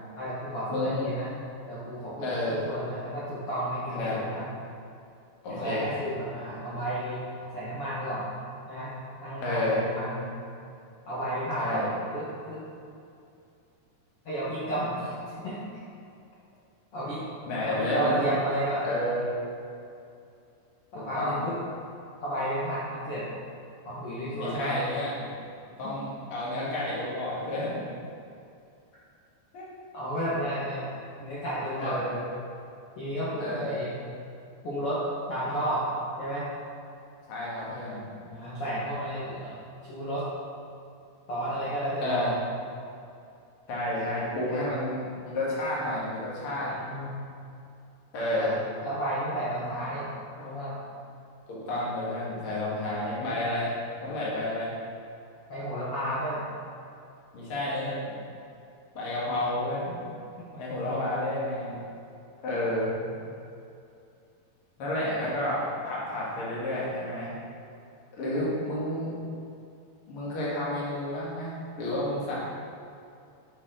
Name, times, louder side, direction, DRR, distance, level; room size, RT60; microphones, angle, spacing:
voice 1, 0.2-1.3 1.7-4.4 5.5-8.3 8.7-10.3 11.0-12.6 14.2-15.6 16.9-17.2 17.6-18.9 20.9-21.6 22.2-23.2 23.8-24.8 29.9-30.9 31.2-32.1 32.9-33.9 34.6-35.0 35.3-35.8 36.2-36.5 38.3-39.6 39.8-40.2 41.3-42.4 44.5-44.6 46.7-47.2 48.3-48.5 48.8-50.1 50.3-50.8 55.5-56.4 59.9-60.5 63.0-63.2, right 1 dB, 65° left, -10 dB, 1.4 m, -32 dB
voice 2, 0.7-1.1 2.2-2.6 3.9-4.3 5.4-5.9 9.4-9.8 11.6-11.9 17.5-18.3 18.8-19.3 20.9-21.4 24.4-25.3 25.7-27.8 29.5-29.7 31.8-32.2 33.4-33.8 37.3-38.1 42.0-42.3 43.7-46.7 48.1-48.5 51.5-53.7 54.0-54.7 57.3-58.2 58.9-60.0 60.5-61.8 62.4-62.9 64.8-67.3 68.1-69.1 70.1-72.3, left 1 dB, 45° left, -7 dB, 1.9 m, -30 dB
7.2 x 6.2 x 3.8 m, 2.5 s
omnidirectional pair, 4.6 m